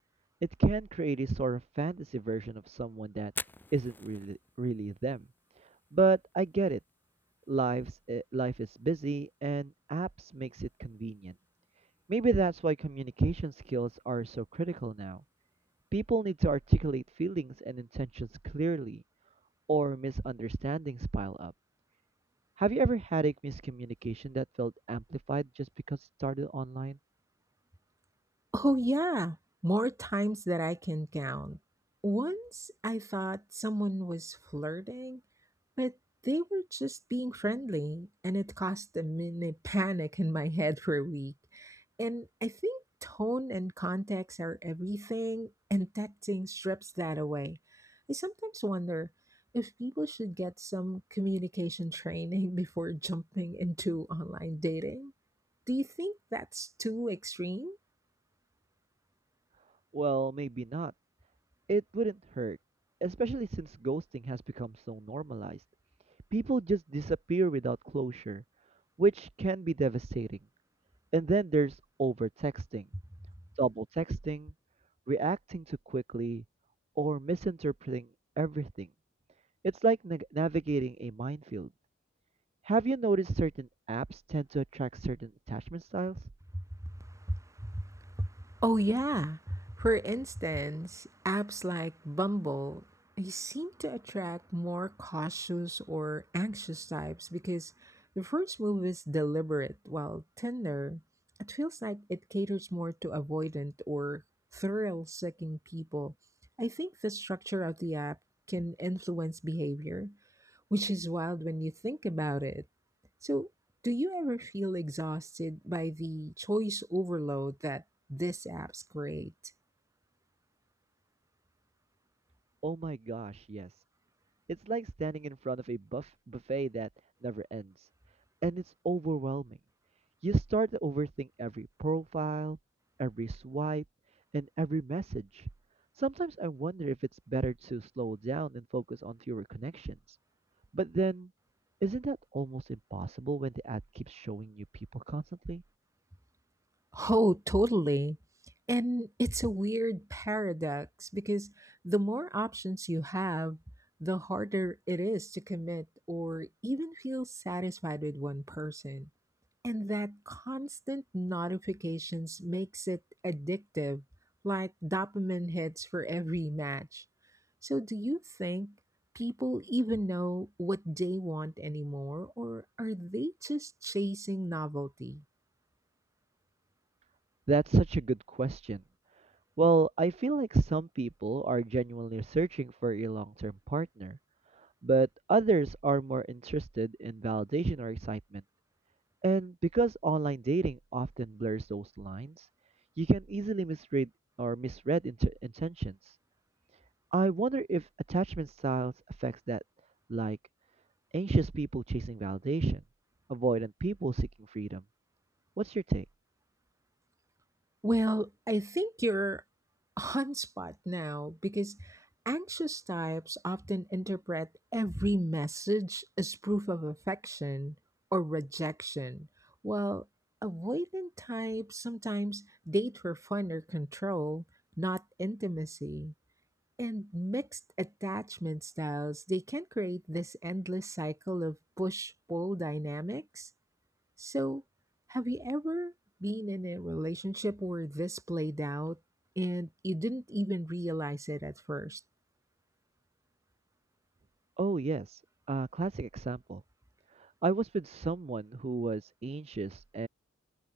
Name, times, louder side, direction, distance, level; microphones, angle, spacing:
voice 1, 0.6-3.3 3.7-5.2 5.6-6.8 7.5-11.3 12.1-15.2 15.9-19.0 19.7-21.5 22.6-27.0 59.9-60.9 61.7-62.6 63.0-65.6 66.3-68.4 69.0-70.4 71.1-72.9 73.6-74.5 75.1-76.4 77.0-78.1 78.4-78.9 79.6-81.7 82.6-86.3 122.6-123.7 124.5-126.9 127.2-127.9 128.4-129.6 130.2-132.6 133.0-133.8 134.3-135.5 136.0-140.2 140.7-141.3 141.8-145.6 177.5-178.8 179.6-184.2 184.5-188.4 189.2-192.5 193.0-194.1 194.4-196.2 197.1-199.6 200.1-200.4 201.1-202.8 203.3-204.8 205.6-206.0 244.6-245.2 245.5-246.6 247.2-250.1, right 3 dB, 30° right, 0.4 m, -31 dB
Fire, 3.2-17.1, left 3 dB, 10° left, 1.5 m, -52 dB
voice 2, 28.5-29.4 29.6-31.6 32.0-35.2 35.8-35.9 36.2-47.6 48.1-49.1 49.5-55.1 55.7-57.8 87.3-87.9 88.2-88.3 88.6-92.8 93.2-101.0 101.4-104.2 104.5-106.1 106.6-108.2 108.5-110.2 110.7-112.6 113.2-113.5 113.8-117.8 118.1-119.3 146.9-148.2 148.7-153.6 154.0-159.1 159.6-164.0 164.4-167.0 167.6-168.7 169.1-175.2 207.8-209.4 210.0-217.7 218.1-219.3 219.6-220.0 220.4-224.4 224.8-226.1 226.8-233.5 234.2-234.6 235.1-235.9 236.2-239.0 239.4-242.0, right 1 dB, 15° right, 1.6 m, -33 dB
head